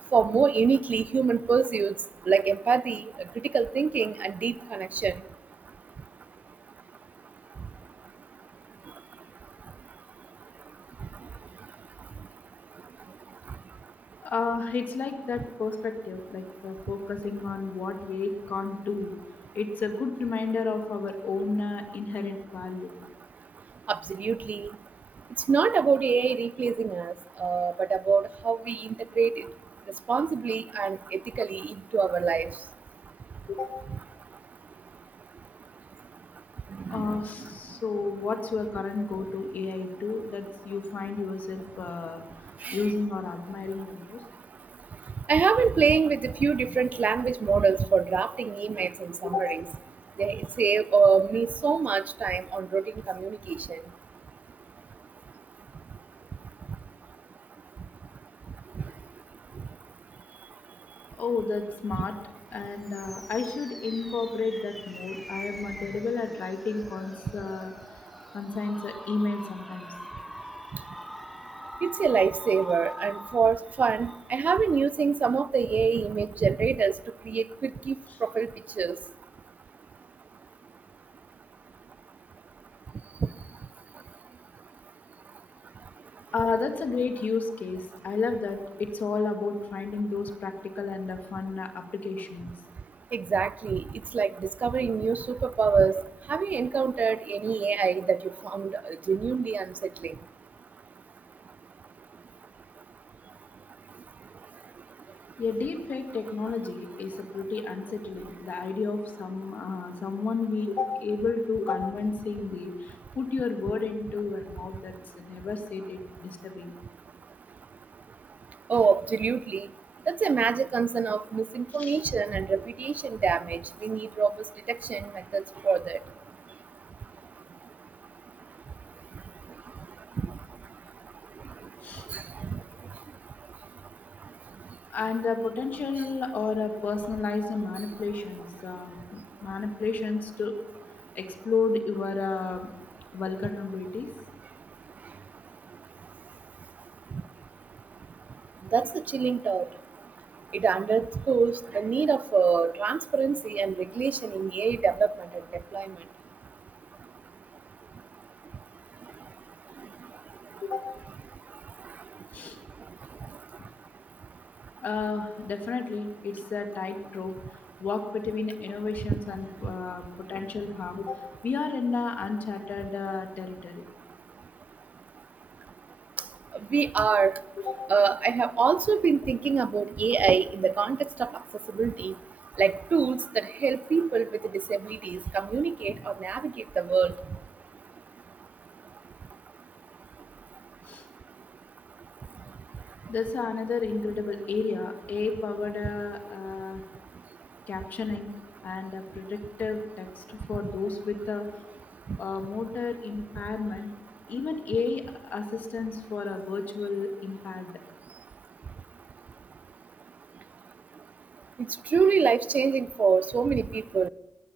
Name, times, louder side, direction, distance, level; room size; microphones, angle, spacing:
voice 1, 0.1-1.9 2.3-3.0 3.5-5.2 23.9-24.7 25.5-27.1 27.4-28.9 29.2-29.3 30.1-32.5 36.9-37.2 42.6-42.8 45.3-49.6 50.2-53.8 61.9-62.0 71.8-76.9 77.3-77.9 78.2-78.5 78.8-79.0 93.1-93.8 94.1-96.0 96.3-99.7 100.0-100.1 118.7-119.7 120.1-124.3 124.7-126.0 132.1-132.2 132.5-132.6 148.7-148.9 149.1-149.7 150.5-155.1 155.7-155.9 176.7-177.3 177.9-181.3 181.7-182.2 182.6-187.1 211.9-214.1, right 5 dB, 60° right, 0.5 m, -25 dB
voice 2, 14.2-19.1 19.5-22.9 33.5-33.7 36.9-42.2 42.7-44.2 49.3-49.4 61.2-62.1 62.5-68.0 68.3-69.9 78.1-78.2 86.3-92.5 105.4-116.7 121.7-122.0 131.8-132.1 134.9-140.5 141.1-142.7 143.1-144.1 160.6-160.9 162.3-162.6 164.8-167.3 167.8-170.0 170.3-173.8 177.6-177.9 190.9-191.1 193.1-196.8 197.7-198.3 198.6-201.5 202.2-203.9 204.3-207.8, left 4 dB, 75° left, 2.1 m, -32 dB
sound 1, 62.4-74.8, equal, 5° left, 1.3 m, -44 dB
20.0 x 10.5 x 5.8 m
cardioid pair, 50°, 3 cm